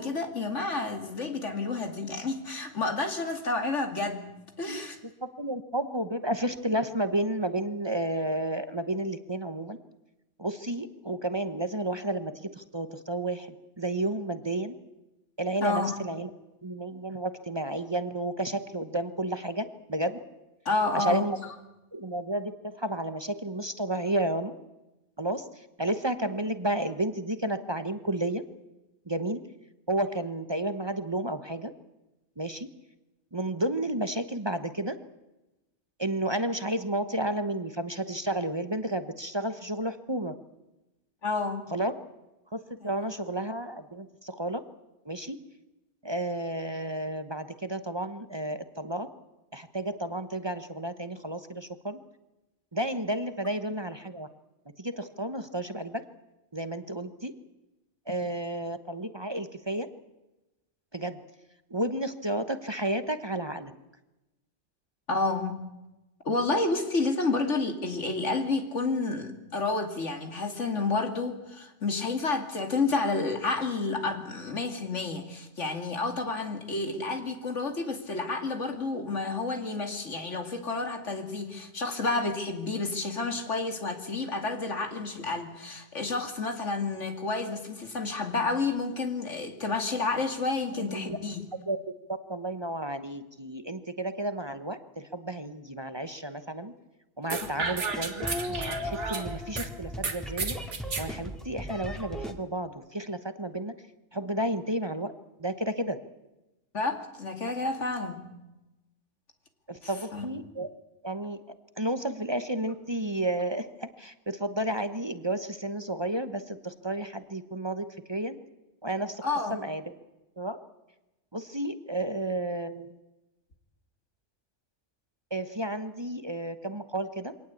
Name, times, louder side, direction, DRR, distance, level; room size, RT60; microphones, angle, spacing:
voice 1, 0.0-4.3 4.6-5.0 15.6-16.0 20.6-21.3 41.2-41.6 42.8-42.9 65.1-65.5 66.2-91.5 106.7-108.3 109.8-110.3 119.2-119.6, left 3 dB, 90° left, 6 dB, 2.9 m, -30 dB
voice 2, 5.2-9.8 10.4-14.7 15.4-16.3 16.6-20.2 20.9-21.4 21.9-24.5 25.2-28.4 29.1-29.4 29.9-31.7 32.4-32.7 33.3-35.0 36.0-40.3 41.7-41.9 42.5-44.6 45.0-45.4 46.0-49.1 49.5-52.0 52.7-54.3 54.8-56.0 56.5-57.3 58.1-59.9 60.9-61.2 61.7-63.7 90.9-91.2 91.7-91.8 92.3-96.7 97.2-100.6 101.0-103.7 104.1-105.1 105.4-106.0 109.7-110.7 111.0-111.4 111.8-118.4 118.8-119.2 119.5-119.8 120.4-120.6 121.3-122.9 125.3-127.3, right 1 dB, 25° right, 10 dB, 1.1 m, -32 dB
sound 1, 97.3-102.3, left 1 dB, ahead, 2.0 m, -37 dB
sound 2, 97.3-99.7 100.0-101.1, right 4 dB, 85° right, 2.2 m, -33 dB
24.5 x 18.0 x 8.5 m, 1.0 s
omnidirectional pair, 1.2 m